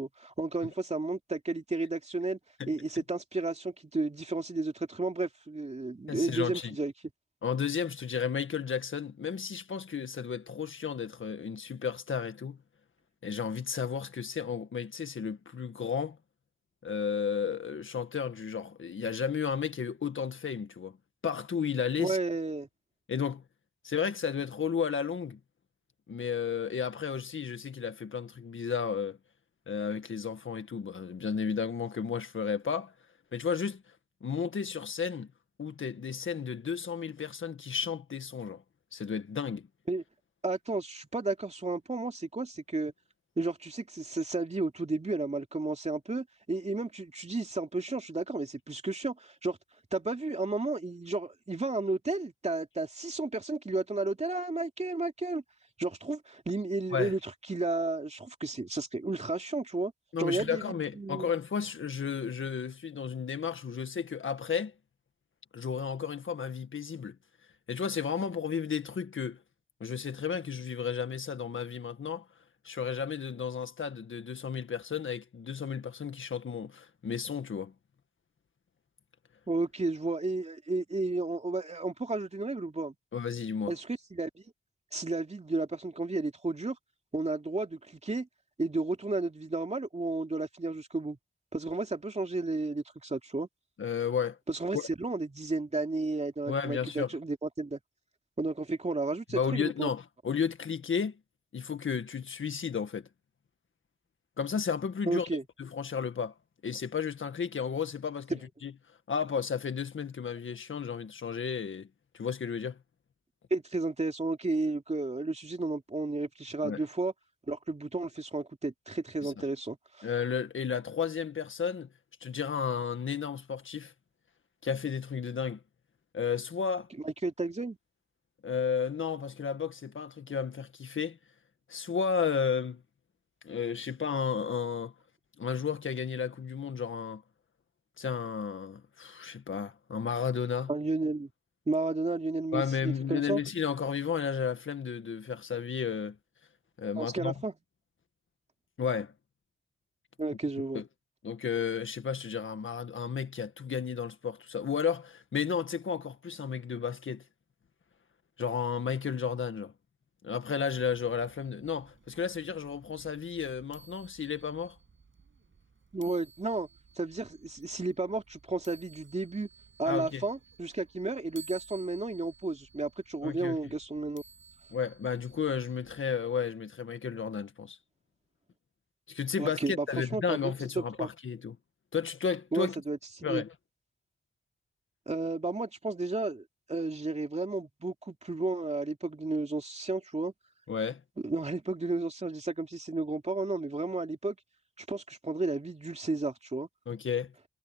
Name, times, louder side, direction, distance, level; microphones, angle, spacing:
voice 1, 0.0-2.4 2.7-6.9 22.0-22.7 39.9-40.0 40.4-42.9 43.4-49.6 49.9-55.4 55.8-59.9 60.2-61.3 79.5-83.0 83.7-84.4 84.9-86.8 87.1-88.3 88.6-91.2 91.5-93.5 94.5-97.8 98.4-99.9 105.1-105.4 113.5-117.1 117.5-120.1 127.0-127.8 140.7-141.3 141.7-143.4 147.0-147.5 150.2-150.8 165.9-166.7 167.0-169.5 169.8-174.2 179.4-181.1 182.5-183.4 185.1-190.3 191.2-194.4 194.8-196.7, right 3 dB, 35° right, 2.7 m, -32 dB
voice 2, 6.1-6.8 7.4-12.6 13.2-16.2 16.8-21.0 21.2-22.2 23.1-23.4 23.8-25.4 26.1-29.2 29.7-32.9 33.3-33.8 34.2-35.3 35.6-38.6 38.9-39.7 56.9-57.1 60.1-64.7 65.5-67.2 67.7-69.4 69.8-72.3 72.6-77.7 83.1-83.7 93.8-94.4 94.7-94.9 96.5-97.1 99.3-101.2 101.5-103.1 104.4-105.3 105.6-106.3 106.6-108.7 109.1-111.9 112.1-112.8 116.6-116.8 119.2-119.5 120.0-121.9 122.2-123.9 124.6-125.6 126.1-126.9 128.4-131.2 131.7-132.8 133.4-134.9 135.4-137.2 138.0-140.7 142.5-146.2 146.8-147.3 148.8-149.1 150.7-150.8 151.2-157.2 158.4-159.7 160.2-164.8 169.8-170.2 173.2-173.6 174.7-177.8 179.1-181.6 181.9-182.8 183.2-183.5 190.7-191.0 196.9-197.3, left 6 dB, 90° left, 1.8 m, -33 dB
sound 1, 160.7-176.0, right 5 dB, 75° right, 8.0 m, -56 dB
wide cardioid pair, 80°, 20 cm